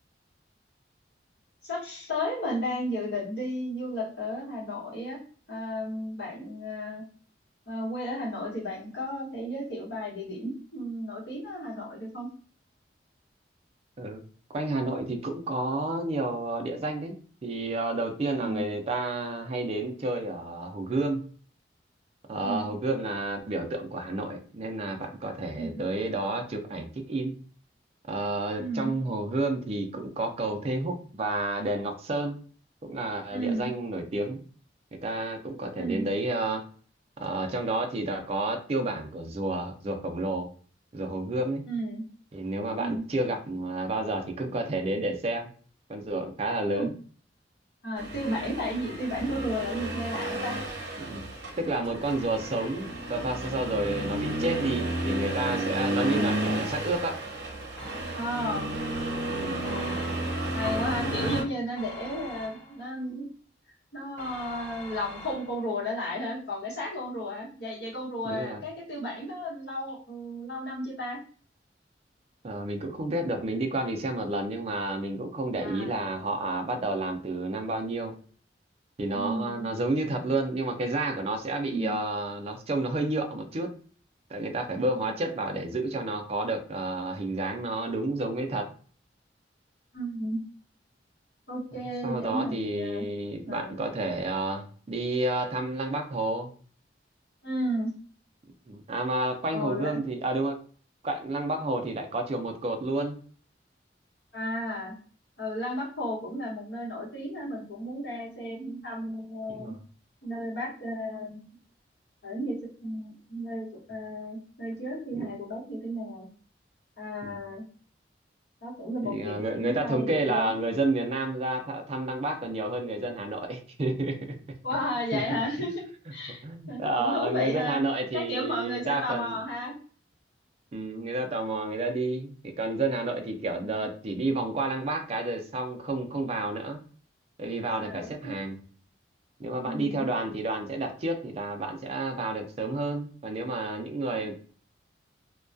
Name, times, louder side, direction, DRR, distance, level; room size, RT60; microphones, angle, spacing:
voice 1, 1.6-5.2 5.5-7.0 7.7-12.3 18.4-18.6 22.4-22.7 25.5-25.8 28.6-28.9 33.3-33.7 35.7-36.1 41.7-42.0 42.8-43.0 46.7-46.9 47.8-50.6 56.1-56.5 58.1-58.7 59.6-60.0 60.5-63.3 63.9-71.2 75.6-76.0 79.1-79.7 81.7-82.0 89.9-90.4 91.5-93.0 93.5-93.8 97.4-97.9 99.5-99.9 104.3-104.9 105.4-109.7 110.2-111.5 112.2-116.3 117.0-117.6 118.6-120.5 124.6-127.8 128.1-129.7 133.6-133.8 137.8-138.3 139.6-140.1 144.1-144.3, equal, 65° left, -4 dB, 1.1 m, -33 dB
voice 2, 14.5-21.2 22.3-27.3 28.1-32.4 32.8-34.4 35.0-36.6 37.2-40.5 40.9-41.6 42.3-45.5 45.9-46.9 51.0-51.2 51.6-57.2 59.3-59.7 68.2-68.6 72.4-78.2 79.0-83.7 84.3-88.7 92.0-96.5 98.7-100.6 101.0-103.2 109.5-109.8 115.1-115.3 117.2-117.4 119.0-124.2 125.1-125.2 125.6-125.7 126.4-129.4 130.7-136.8 137.4-138.6 139.4-144.4, right 2 dB, 35° right, 4 dB, 0.4 m, -30 dB
Accelerating revving vroom, 48.0-61.4, right 1 dB, 75° right, 0.8 m, -32 dB
sound 1, 57.8-58.5 59.6-60.5 61.8-63.0 64.2-65.8, left 1 dB, 15° left, 0.9 m, -45 dB
2.2 x 2.2 x 2.5 m, 0.43 s
head